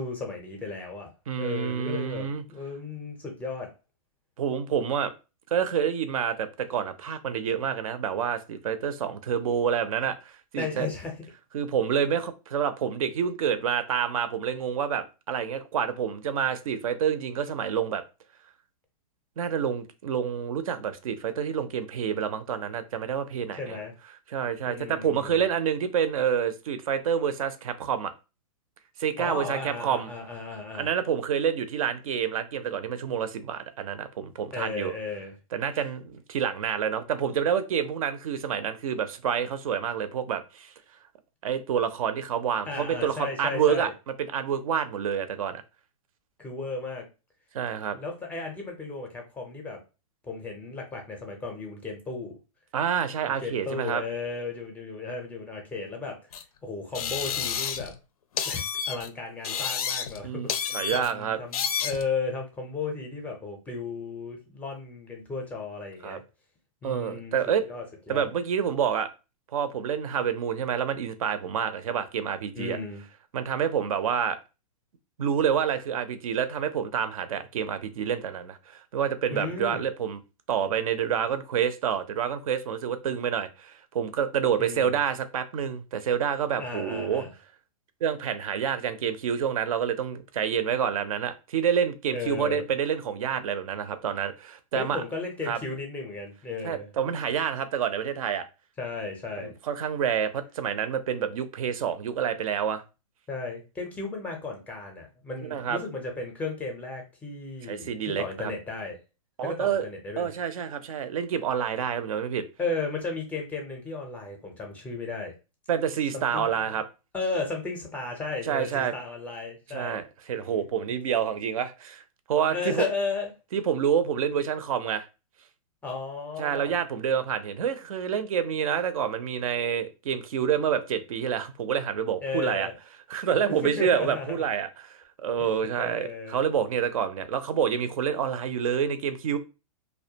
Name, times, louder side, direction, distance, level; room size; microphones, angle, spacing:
voice 1, 0.0-3.7 10.6-11.2 23.6-23.9 24.6-25.4 29.2-30.9 34.5-35.4 42.7-43.9 46.4-47.0 47.9-49.8 50.2-52.4 53.4-56.2 56.6-57.9 58.4-66.2 66.8-67.4 67.6-68.3 72.5-73.0 79.3-79.8 84.6-85.0 86.6-87.3 92.1-92.7 94.7-96.9 98.8-99.5 103.3-109.0 109.4-110.3 112.6-115.3 116.1-116.5 117.1-120.0 120.9-121.0 122.5-123.3 125.8-126.8 132.2-132.7 133.5-134.4 135.4-135.5 135.8-136.4, left 3 dB, 10° left, 0.4 m, -34 dB
voice 2, 1.3-2.4 4.4-5.1 5.5-10.9 11.5-18.0 19.4-23.8 24.3-28.1 29.0-30.1 30.8-34.9 35.5-40.7 41.4-43.9 44.2-45.6 47.5-48.0 52.7-54.0 60.2-61.4 66.0-66.2 66.8-67.6 68.1-69.1 69.5-72.8 73.3-74.4 75.2-80.2 80.5-87.2 88.0-95.0 95.5-95.6 96.6-98.5 99.4-102.8 105.4-105.8 107.6-108.5 109.4-109.9 110.2-112.5 115.7-116.8 118.4-118.9 119.7-122.0 122.3-122.9 123.5-125.1 126.4-132.7 133.1-139.4, right 8 dB, 70° right, 0.4 m, -28 dB
sound 1, 56.3-56.4 56.9-58.0 58.4-59.1 59.4-60.2 60.5-61.1 61.5-62.1, left 8 dB, 80° left, 0.4 m, -30 dB
2.3 x 2.1 x 2.7 m
hypercardioid pair, 145°, 19 cm